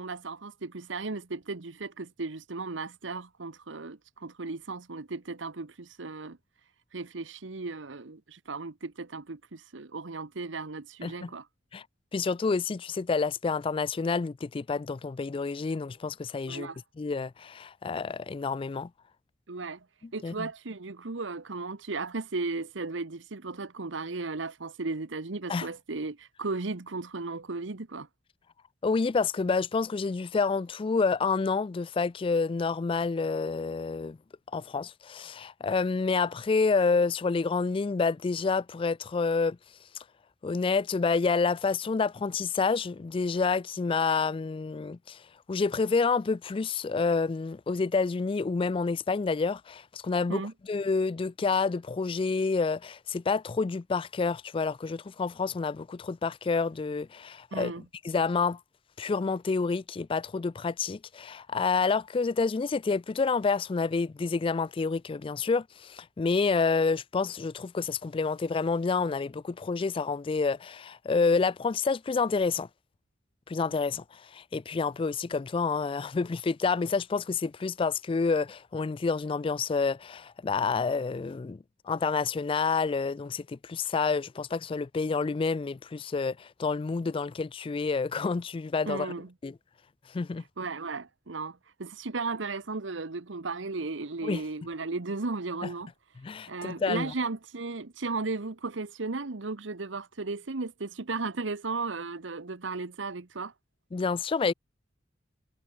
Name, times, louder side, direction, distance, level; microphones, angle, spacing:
voice 1, 0.0-6.4 6.9-11.5 16.5-16.8 19.5-19.8 20.1-28.1 50.3-50.5 57.5-57.8 88.9-89.3 90.6-95.9 96.5-103.5, right 3 dB, 90° right, 1.1 m, -35 dB
voice 2, 12.1-18.9 20.2-20.5 25.5-25.7 28.8-34.2 34.5-39.6 40.4-45.2 45.5-50.4 50.7-57.7 58.0-58.6 59.0-72.7 73.5-89.1 89.4-89.6 90.1-90.4 94.2-94.4 95.6-95.7 96.2-97.1 103.9-104.5, left 4 dB, 30° left, 0.3 m, -28 dB
head